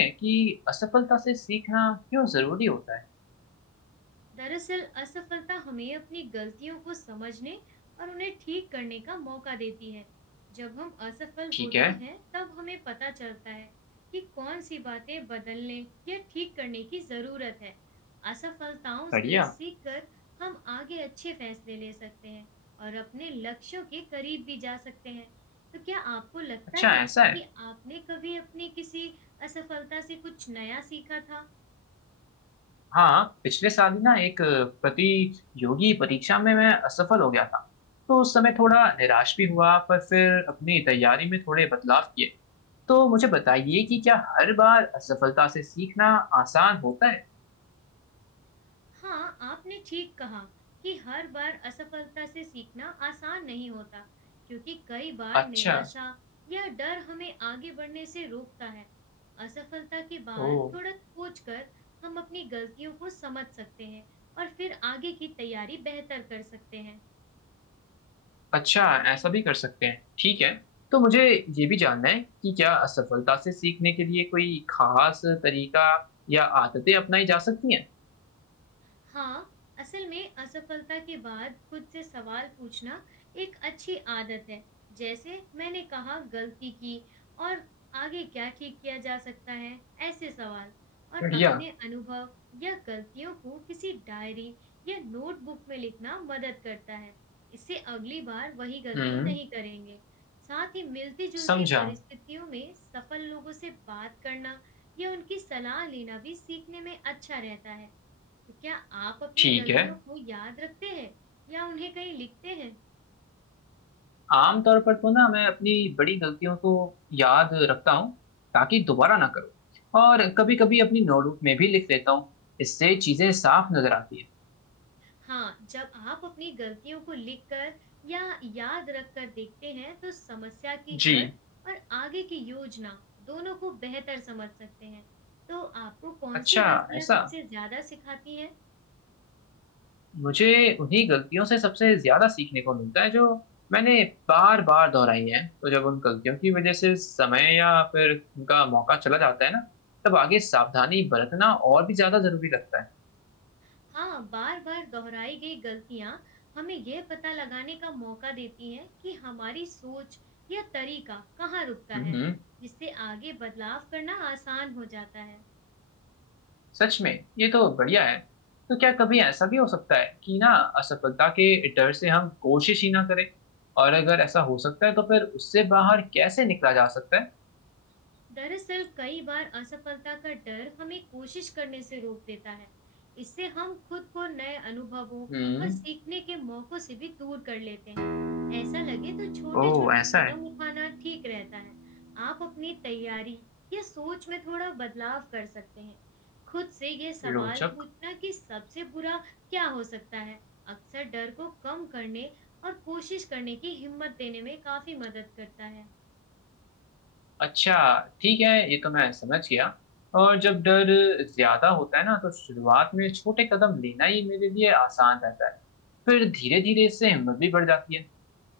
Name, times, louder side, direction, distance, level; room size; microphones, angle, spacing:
voice 1, 0.0-3.0 11.5-12.0 19.1-19.5 26.8-27.4 32.9-37.6 38.1-42.3 42.9-47.2 55.3-55.9 60.4-60.7 68.5-70.6 70.9-76.0 76.3-77.8 91.2-91.6 98.9-99.4 101.4-101.9 109.4-109.9 114.3-118.1 118.5-119.5 119.9-122.2 122.6-124.2 131.0-131.3 136.5-137.3 140.1-143.4 143.7-149.6 150.0-152.8 161.9-162.4 166.8-168.2 168.7-173.3 173.8-177.3 185.3-185.8 189.5-190.3 197.2-197.7 207.4-209.7 210.1-215.5 216.1-218.0, left 8 dB, 90° left, 0.4 m, -22 dB
voice 2, 4.3-7.6 8.0-10.1 10.5-13.7 14.1-17.7 18.2-20.0 20.4-22.5 22.8-25.3 25.9-29.1 29.4-31.5 48.9-50.5 50.8-54.0 54.5-56.1 56.5-58.9 59.4-61.7 62.0-64.0 64.4-66.4 66.7-67.0 79.1-79.4 79.8-83.0 83.3-84.6 84.9-87.0 87.4-87.6 87.9-90.7 91.1-94.5 94.8-97.1 97.5-100.0 100.5-102.0 102.3-104.6 105.0-107.9 108.6-111.1 111.5-112.8 125.0-127.7 128.0-131.3 131.6-135.0 135.5-137.1 137.3-138.5 153.6-160.1 160.5-162.2 162.6-165.4 178.3-182.7 183.2-185.3 185.6-188.1 188.5-191.7 192.2-193.4 193.7-196.0 196.5-200.4 200.7-202.3 202.6-205.9, right 4 dB, 35° right, 0.5 m, -38 dB
Acoustic guitar, 188.0-193.2, right 1 dB, 90° right, 0.6 m, -38 dB
3.0 x 2.3 x 3.5 m
head